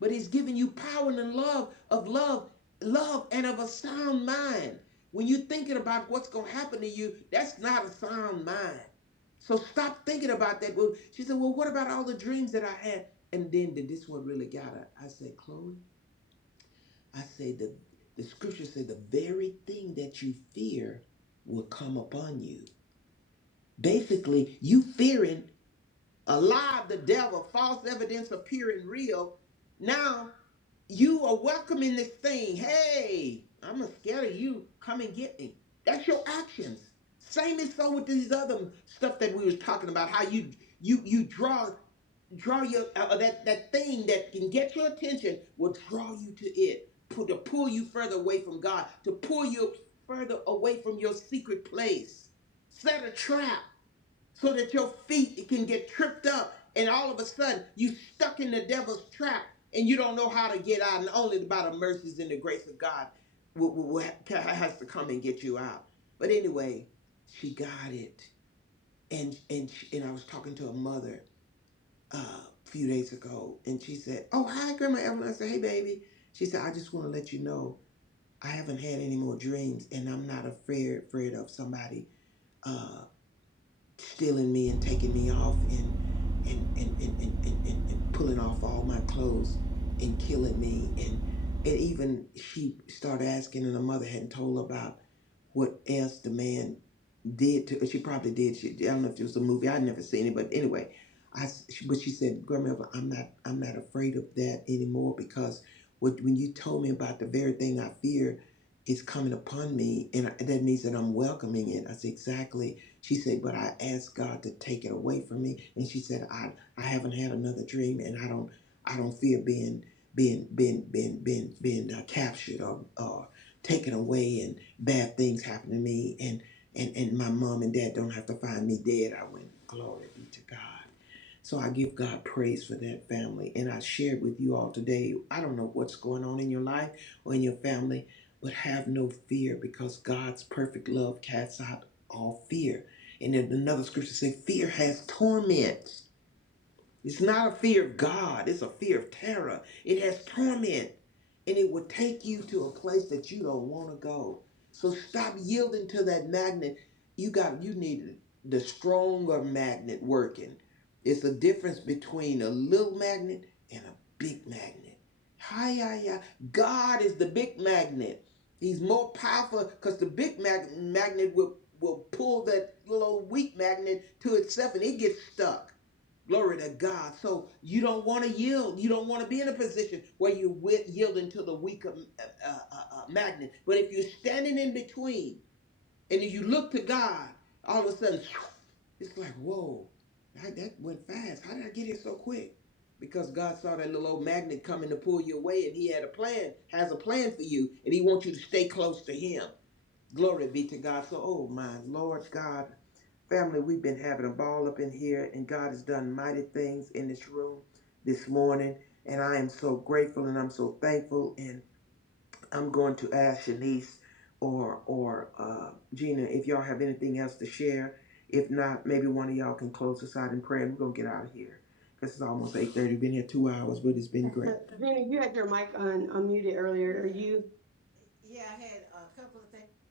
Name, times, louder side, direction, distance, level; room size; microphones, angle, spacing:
voice 1, 0.0-2.5 2.8-4.8 5.1-8.9 9.4-13.0 13.3-15.8 17.1-17.7 18.2-21.0 21.5-22.7 23.8-25.4 26.3-29.3 29.8-30.4 30.9-35.5 35.9-36.8 37.2-40.5 40.8-41.8 42.3-46.8 47.1-49.8 50.1-52.2 52.7-53.7 54.4-63.1 63.6-65.8 66.2-66.8 67.3-68.3 69.1-71.2 72.1-76.0 76.3-77.7 78.4-82.0 82.6-83.1 84.0-85.9 86.4-89.6 90.0-91.2 91.6-94.9 95.5-96.8 97.2-101.1 101.3-108.4 108.9-118.5 118.8-119.8 120.1-141.8 142.1-146.0 147.0-150.9 151.5-154.4 154.7-156.7 157.2-158.2 158.4-160.5 161.0-163.4 163.7-163.9 164.2-164.9 165.4-168.2 168.6-171.5 171.8-175.7 176.3-185.4 186.1-187.3 187.6-188.6 189.0-189.8 190.3-192.5 193.1-199.5 200.1-202.7 203.3-207.6 208.0-208.8 209.1-211.6 212.5-214.1 214.4-217.9 218.3-221.6 222.0-224.5, left 3 dB, 65° left, 0.4 m, -31 dB
Vehicle, 84.7-92.0, right 2 dB, 20° right, 0.4 m, -30 dB
voice 2, 224.2-227.5, right 3 dB, 85° right, 0.7 m, -30 dB
voice 3, 226.9-227.3 228.0-229.6, right 2 dB, 50° right, 1.3 m, -47 dB
5.4 x 3.3 x 2.9 m
head